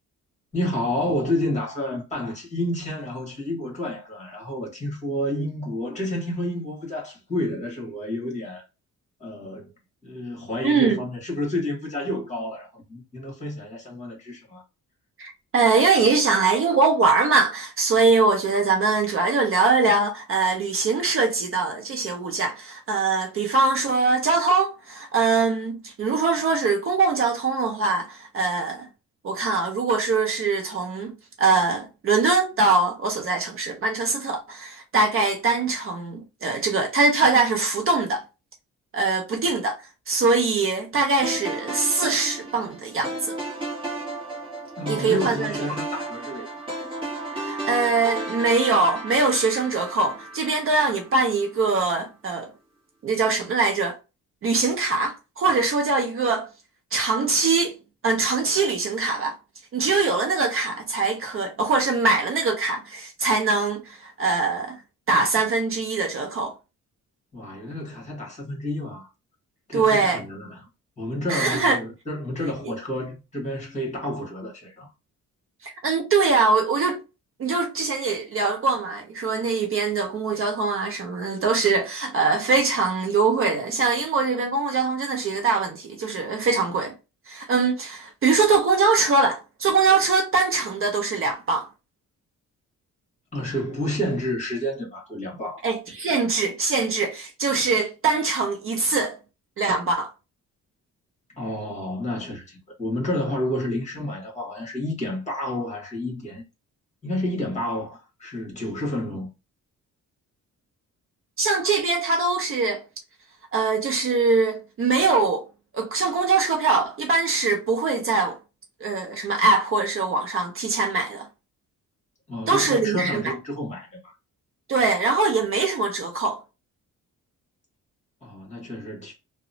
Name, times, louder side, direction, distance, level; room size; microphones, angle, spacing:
voice 1, 0.5-8.6 9.2-9.7 10.0-14.6 44.8-46.5 67.3-69.1 69.7-70.7 71.0-74.9 93.3-95.7 97.5-97.6 101.3-106.4 107.0-109.3 122.3-124.1 128.2-129.1, left 1 dB, 20° left, 1.3 m, -30 dB
voice 2, 10.6-11.0 15.2-28.9 29.2-31.1 31.4-38.2 38.9-43.3 44.9-45.5 47.3-52.5 53.0-54.0 54.4-56.5 56.9-57.8 58.0-59.4 59.7-64.8 65.1-66.5 69.7-70.2 71.3-71.8 75.6-77.0 77.4-86.9 87.3-91.7 95.6-99.2 99.6-100.1 111.4-112.8 113.5-115.4 115.7-118.4 118.8-121.3 122.5-123.3 124.7-126.4, right 4 dB, 45° right, 0.5 m, -22 dB
sound 1, 41.2-51.5, right 2 dB, 15° right, 1.0 m, -34 dB
2.8 x 2.1 x 2.5 m
cardioid pair, 170°, 32 cm